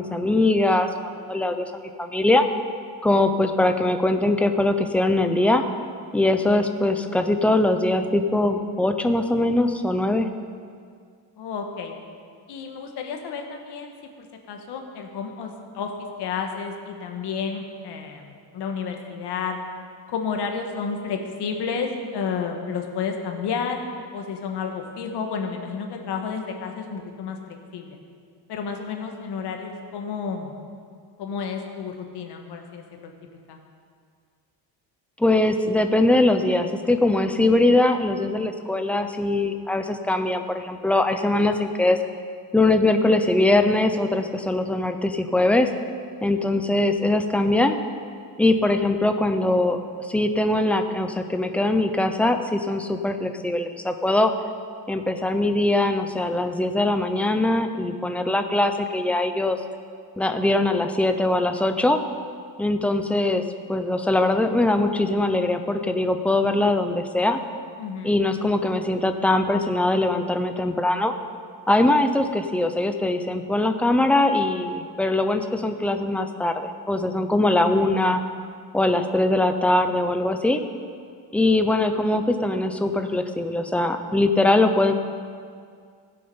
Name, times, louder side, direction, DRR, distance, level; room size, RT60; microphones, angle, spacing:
voice 1, 0.0-2.5 3.0-5.6 6.1-10.3 35.2-42.0 42.5-45.7 46.2-47.8 48.4-49.8 50.1-54.3 54.9-59.6 60.2-62.0 62.6-63.4 63.7-67.4 68.0-71.1 71.7-78.2 78.7-80.6 81.3-84.9, left 2 dB, 5° left, 7 dB, 0.3 m, -21 dB
voice 2, 11.4-12.0 12.5-13.9 14.5-15.9 16.2-19.6 20.1-23.8 24.1-28.0 28.5-30.5 31.2-33.1 33.5-33.6 57.8-58.0 67.8-68.1, left 6 dB, 70° left, 3 dB, 1.6 m, -31 dB
16.5 x 7.8 x 5.5 m, 2.2 s
cardioid pair, 180°, 41 cm